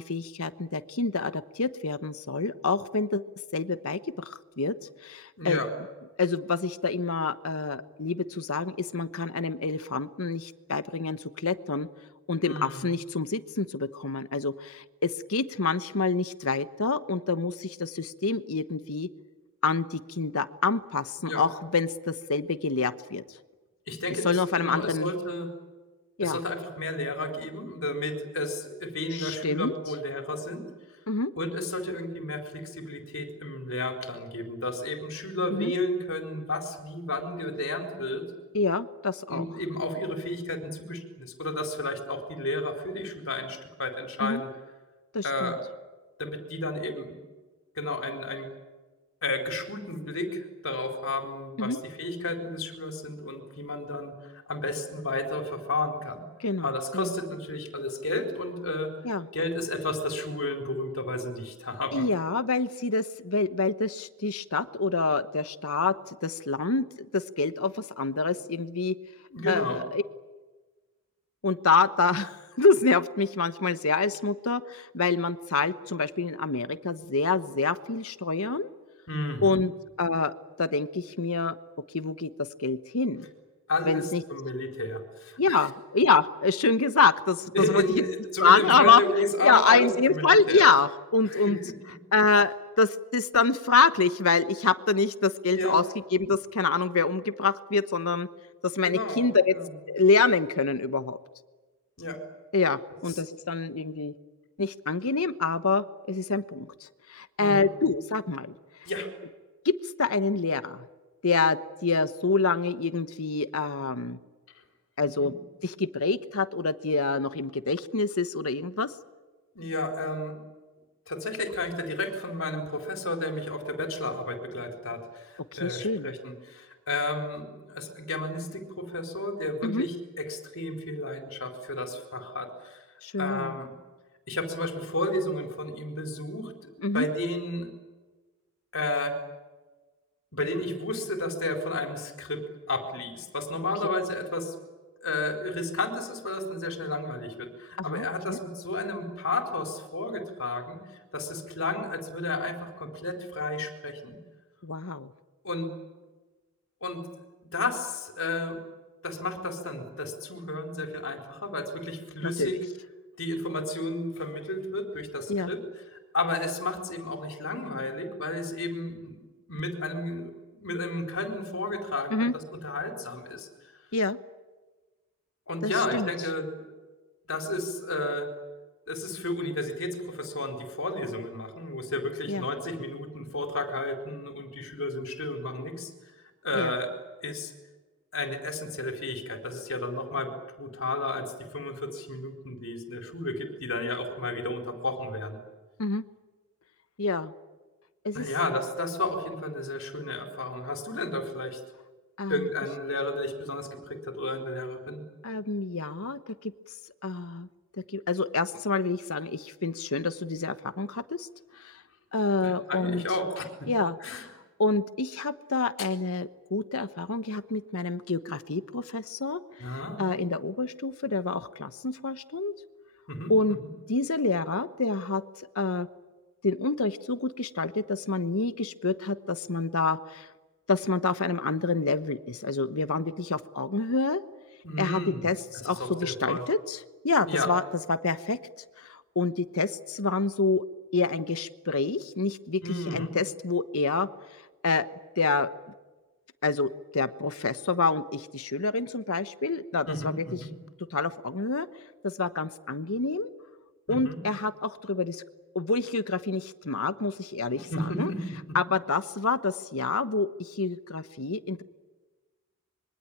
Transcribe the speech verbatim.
Fähigkeiten der Kinder adaptiert werden soll, auch wenn dasselbe beigebracht wird. Äh, Ja, also, was ich da immer, äh, liebe zu sagen, ist, man kann einem Elefanten nicht beibringen zu klettern und dem Affen mhm, nicht zum Sitzen zu bekommen. Also, es geht manchmal nicht weiter und da muss sich das System irgendwie an die Kinder anpassen, ja. auch wenn es dasselbe gelehrt wird. Ich Es denke, soll nur auf dass einem genau, es anderen sollte es ja, sollte einfach mehr Lehrer geben, damit es weniger Schüler pro stimmt. Lehrer sind. Mhm, Und es sollte irgendwie mehr Flexibilität im Lehrplan geben, dass eben Schüler mhm. wählen können, was wie wann gelernt wird Ja, das und auch. eben auf ihre Fähigkeiten zugeschnitten ist. Oder dass vielleicht auch die Lehrer für die Schüler ein Stück weit Mhm, entscheiden, das äh, stimmt. damit die dann eben genau einen einen, äh, geschulten Blick darauf haben, was die Mhm, Fähigkeiten des Schülers sind und wie man dann am besten weiter verfahren kann. Aber genau, das ja. kostet natürlich alles Geld und, äh, Ja. Geld ist etwas, das Schulen berühmterweise nicht haben. Ja, weil sie das weil weil das die Stadt oder der Staat, das Land das Geld auf was anderes irgendwie, äh Genau. und da da das nervt mich manchmal sehr als Mutter, weil man zahlt zum Beispiel in Amerika sehr, sehr viel Steuern und, Mhm. äh, da denke ich mir: „Okay, wo geht das Geld hin?“ wenn es Alles nicht zum Militär. Ja, ja, äh, schön gesagt. Das das wollte ich jetzt nicht Zumindest sagen, im Fall aber der U S A ja, in alles dem zum Fall Militär. ja. Und und, äh, das ist dann fraglich, weil ich habe da nicht das Geld Ja, ausgegeben, dass keine Ahnung wer umgebracht wird, sondern dass meine Kinder genau, jetzt ähm, lernen können überhaupt. ja. Ja, und das Das ist dann irgendwie nicht angenehm, aber es ist ein Punkt. Äh, mhm. du, sag mal, Ja, gibt's da einen Lehrer, der dir so lange irgendwie, ähm also, dich geprägt hat oder dir noch im Gedächtnis ist oder irgendwas? ja, ähm, tatsächlich kann ich da direkt von meinem Professor, der mich auf der Bachelorarbeit begleitet hat, Okay, äh, schön. sprechen. Ähm, ist ein Germanistikprofessor, der Mhm. wirklich extrem viel Leidenschaft für das Fach hat. Schön. Ähm, ich habe zum Beispiel Vorlesungen von ihm besucht, bei Mhm. denen äh, bei denen ich wusste, dass der von einem Skript abliest, was Okay. normalerweise etwas, äh, Riskantes ist, weil das dann sehr schnell langweilig wird. Aber Aha, er hat das okay. mit so einem Pathos vorgetragen, dass es klang, als würde er einfach komplett frei sprechen. Wow. Und und das, äh das macht das dann das Zuhören sehr viel einfacher, weil es wirklich flüssig Natürlich. die Information vermittelt wird durch das Ja. Skript. Aber es macht es eben auch nicht langweilig, weil es eben mit einem mit einem Können vorgetragen wird, das Mhm. unterhaltsam ist. Ja, Und das ja, ich stimmt. denke, das ist äh, das ist für Universitätsprofessoren, die Vorlesungen machen, wo es ja wirklich Ja, neunzig Minuten Vortrag halten und die Schüler sind still und machen nix, ja. äh, ist eine essenzielle Fähigkeit. Das ist ja dann noch mal brutaler als die fünfundvierzig Minuten, die es in der Schule gibt, die dann ja auch immer wieder unterbrochen werden. Mhm. Ja, es ist, Ja, das das war auf jeden Fall 'ne sehr schöne Erfahrung. Hast du denn da vielleicht ähm, ich irgendeinen Lehrer, der dich besonders geprägt hat oder eine Lehrerin? ähm, ja, da gibt's, äh da gibt also, erstens einmal will ich sagen, ich finde es schön, dass du diese Erfahrung hattest. Äh, Danke, ich und auch. ja, und ich habe da eine gute Erfahrung gehabt mit meinem Geografieprofessor, Ja. äh, in der Oberstufe, der war auch Klassenvorstand. Mhm, Und mhm. dieser Lehrer, der hat, äh, den Unterricht so gut gestaltet, dass man nie gespürt hat, dass man da dass man da auf einem anderen Level ist. Also, wir waren wirklich auf Augenhöhe. Er hat die Hm, Tests das ist auch auch so sehr toll. gestaltet. Ja, das Ja. war das war perfekt. Und die Tests waren so eher ein Gespräch, nicht wirklich ein Mhm. Test, wo er, äh, der also, der Professor war und ich die Schülerin zum Beispiel. Na, das war Mhm, wirklich mhm. total auf Augenhöhe. Das war ganz angenehm und Mhm. er hat auch darüber dis obwohl ich Geografie nicht mag, muss ich ehrlich sagen, aber das war das Jahr, wo ich Geografie in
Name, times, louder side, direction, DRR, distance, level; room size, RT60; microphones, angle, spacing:
voice 1, 0.0-3.2 3.5-4.7 5.0-5.6 6.2-11.9 12.3-19.1 19.6-23.2 24.2-25.1 26.2-26.4 29.1-29.7 31.1-31.3 35.5-35.7 38.5-39.5 44.2-44.4 45.1-45.5 51.6-51.8 56.4-57.1 59.0-59.3 61.9-68.9 69.5-70.0 71.4-78.7 79.4-79.7 80.0-81.6 81.9-82.3 82.6-83.2 83.8-84.2 85.4-88.0 88.4-89.0 89.4-91.6 92.1-95.8 96.1-98.3 98.6-99.5 99.9-101.2 102.5-104.1 104.6-106.7 107.1-108.6 109.6-110.9 111.2-114.2 115.0-115.3 115.6-118.9 125.5-126.1 129.6-129.9 133.0-133.6 136.8-137.1 143.8-143.9 147.8-148.4 154.6-155.1 162.2-162.5 165.3-165.5 172.1-172.3 173.9-174.2 175.6-176.1 182.3-182.4 186.5-186.7 195.8-196.0 197.0-197.3 198.0-198.3 202.2-202.5 205.2-206.3 207.0-207.5 207.9-211.3 211.6-211.7 212.1-213.0 213.7-214.0 214.6-219.4 219.7-222.5 223.3-223.6 223.9-225.9 226.4-230.3 230.7-234.2 234.8-235.4 235.6-236.8 237.0-237.6 237.9-238.4 238.8-240.6 240.9-242.6 242.9-244.1 244.6-244.9 245.2-245.5 246.4-250.4 250.9-251.7 252.0-253.3 253.9-255.2 255.5-257.6 258.0-258.1 258.5-261.6, left 4 dB, 80° left, 13 dB, 1.2 m, -26 dB
voice 2, 5.4-5.7 12.4-13.0 21.2-21.4 23.9-25.5 26.2-30.6 31.4-38.2 39.3-44.5 45.2-45.6 46.2-47.1 47.8-48.5 49.2-56.2 56.6-58.9 59.3-62.1 69.3-69.8 79.1-79.6 83.7-84.0 84.3-85.4 87.5-90.6 91.2-91.8 95.5-95.8 98.8-99.7 102.0-102.2 107.4-107.8 108.8-109.1 115.0-115.3 119.5-120.4 121.1-132.8 133.2-133.7 134.3-137.7 138.7-139.2 140.3-144.5 145.0-150.8 151.1-154.2 155.4-155.7 156.8-157.0 157.5-158.6 159.0-162.6 163.2-165.6 165.9-173.5 175.5-176.5 177.3-178.3 178.9-185.9 186.4-186.9 187.2-187.5 188.1-190.3 190.6-195.4 198.1-201.6 202.3-205.0 212.4-213.7 214.0-214.3 215.8-215.9 219.6-220.1 223.1-223.3 223.6-223.7 234.6-235.3 235.8-236.4 237.3-237.5 242.6-243.1 249.9-250.5 253.9-254.2 257.5-258.6, left 2 dB, 65° left, 4 dB, 4.5 m, -32 dB
26.0 x 23.5 x 8.8 m, 1.2 s
head